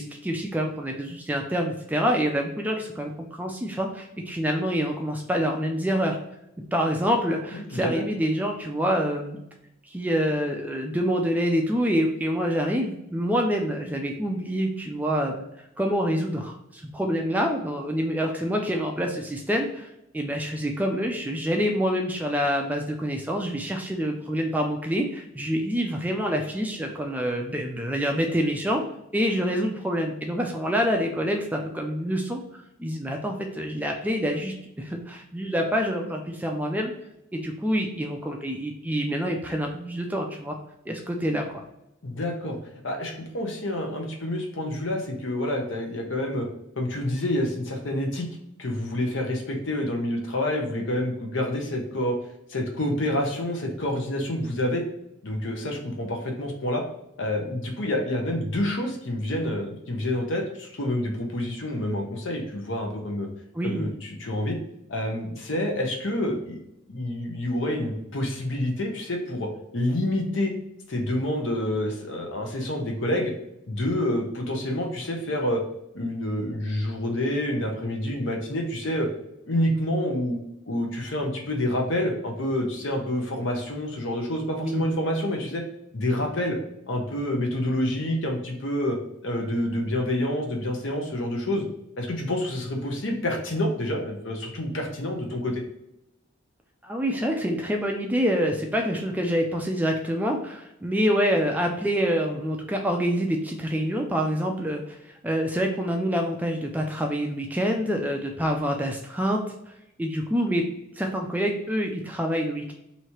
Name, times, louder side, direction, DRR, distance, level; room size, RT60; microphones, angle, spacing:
voice 1, 0.0-6.2 6.7-9.4 9.9-15.4 15.8-19.9 20.1-28.8 29.1-36.9 37.3-40.6 40.9-41.6 63.5-63.9 84.6-84.9 96.8-105.0 105.2-109.4 110.0-110.6 110.9-112.7, equal, 10° right, 2 dB, 0.3 m, -26 dB
voice 2, 7.5-8.0 42.0-42.6 42.8-46.5 46.8-48.3 48.6-52.2 52.5-54.8 55.2-56.8 57.2-63.3 63.6-64.6 64.9-66.6 66.9-70.5 70.9-73.3 73.7-75.6 75.9-79.1 79.5-80.4 80.7-85.6 85.9-86.6 86.9-91.7 92.0-95.6, left 1 dB, 70° left, 2 dB, 0.9 m, -28 dB
3.1 x 2.8 x 4.4 m, 0.81 s
head